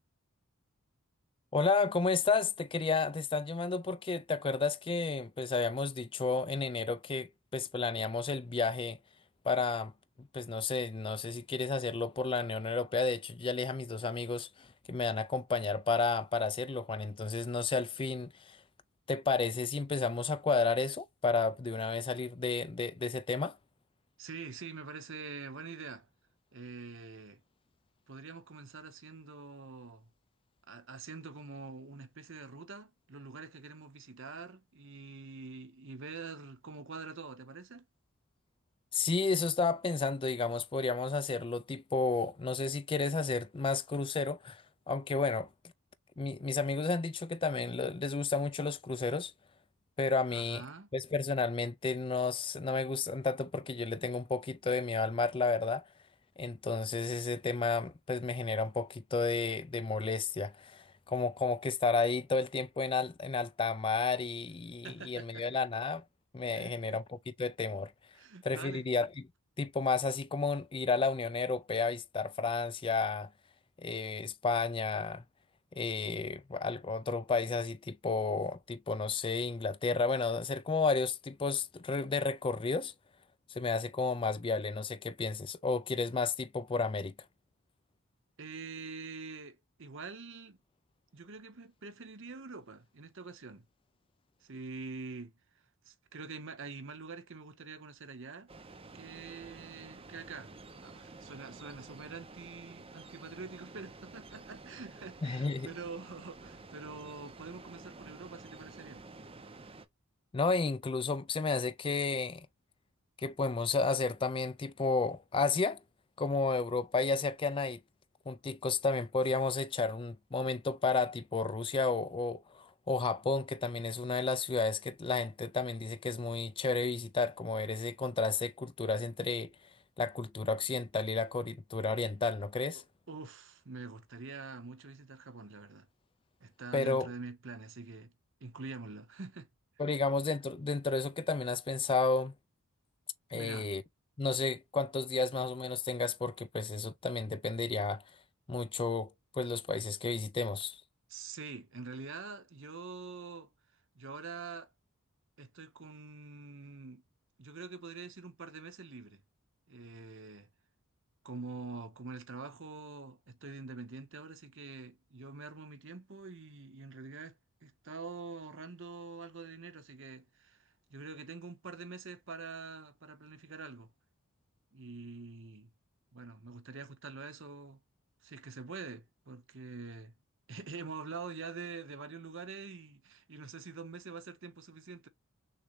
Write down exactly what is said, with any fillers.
Hola, ¿cómo estás? Te quería, te están llamando porque te acuerdas que pues habíamos dicho en enero que pues planeamos el viaje para, pues no sé, no sé si quieres hacerlo por la Unión Europea. De hecho, yo ya le dije a mis dos amigos que me van a acompañar para, para hacerlo, Juan. Entonces, no sé, al fin, ¿te parece si empezamos a cuadrar eso para de una vez salir de, de, de ese tema? Sí, sí, me parece buena idea. Eh, Podríamos comenzar haciendo, ha- haciendo como una especie de ruta, los lugares que queremos visitar y, y ver cómo cuadra todo, ¿te parece? Sí, eso estaba pensando, digamos, podríamos hacerlo tipo, no sé si quieres hacer más crucero, aunque bueno, mi- mis amigos han dicho que también lo- les gustan mucho los cruceros, pero a mí, Ajá. pues personalmente no, s- no me gustan tanto porque yo le tengo un poquito de miedo al mar, la verdad. Entonces ese tema pues me genera un poquito de, de molestia. Como, como que estar ahí todo el tiempo en, al- en alta mar y, y- y en medio de la nada me genera un poquito de temor. Dale. Preferiría ti- tipo más así como ir a la Unión Europea, visitar Francia, eh, España, eh, algo- otro país así tipo, tipo, no sé, Inglaterra, bueno, hacer como varios tipos re- de recorridos se me hace como más viable, no sé qué pienses, o quieres más tipo por América. Eh, igual yo creo que pre- preferiría Europa en esta ocasión. Sí, s- creo que hay ma- hay más, lugares que me gustaría conocer allá que, que acá. Ah, suena, suena súper anti, antipatriótico, pero, pero, pero podemos comenzar por Europa si te parece bien. No, e incluso se me hace que, que podemos hacer también tipo Asia, como Europa y Asia quedan ahí junticos, también podríamos echar un momento para tipo Rusia o, o, o Japón, que también es una de las ciudades que la gente también dice que es muy chévere visitar, como ver ese contraste de culturas entre la cultura occidental y la cultura oriental, ¿no crees? Uf, me gustaría mucho visitar Japón, la verdad. Está dentro de Pero, mis planes, así que incluyámoslo. pero digamos, dentro, dentro de eso que también has pensado. Mira, Eh, no sé cuántos días más o menos tengas porque pues eso también dependería mucho pues los países que visitemos. sí, en realidad yo, yo ahora estoy con, yo creo que podría decir un par de meses libre. Eh, como, como en el trabajo estoy de independiente ahora, así que yo me armo mi tiempo y, y en realidad he estado ahorrando algo de dinero, así que yo creo que tengo un par de meses para, para planificar algo. Y bueno, me gustaría ajustarlo a eso si es que se puede, porque hemos hablado ya de, de varios lugares y, y no sé si dos meses va a ser tiempo suficiente.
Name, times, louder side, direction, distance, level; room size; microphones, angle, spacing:
voice 1, 1.5-9.0 9.5-9.9 10.3-18.6 19.1-23.6 38.9-45.5 46.2-49.3 50.0-50.6 50.9-55.9 56.4-66.0 66.3-67.9 68.4-69.1 69.6-73.3 73.8-75.2 75.8-82.9 83.5-87.1 105.2-105.7 110.3-112.5 113.2-115.8 116.2-117.8 118.3-129.5 130.0-132.8 136.7-137.1 139.8-142.3 143.3-143.8 144.2-148.0 148.5-150.8, left 4 dB, 25° left, 0.3 m, -32 dB
voice 2, 24.2-26.1 26.5-27.4 28.1-30.1 30.7-37.9 50.3-50.9 64.8-65.6 66.5-67.0 68.1-68.9 88.4-90.6 91.1-93.7 94.4-95.3 95.9-98.5 98.9-100.5 100.8-109.1 132.7-135.9 136.4-138.1 138.4-139.5 143.3-143.7 151.1-153.5 153.9-154.7 155.4-157.0 157.4-159.2 159.7-160.5 161.2-167.3 167.6-173.9 174.7-175.7 176.1-177.8 178.2-180.1 180.5-185.1, right 4 dB, 55° right, 0.9 m, -45 dB
sound 1, 98.5-109.9, right 3 dB, 25° right, 0.6 m, -51 dB
6.7 x 2.3 x 3.1 m
head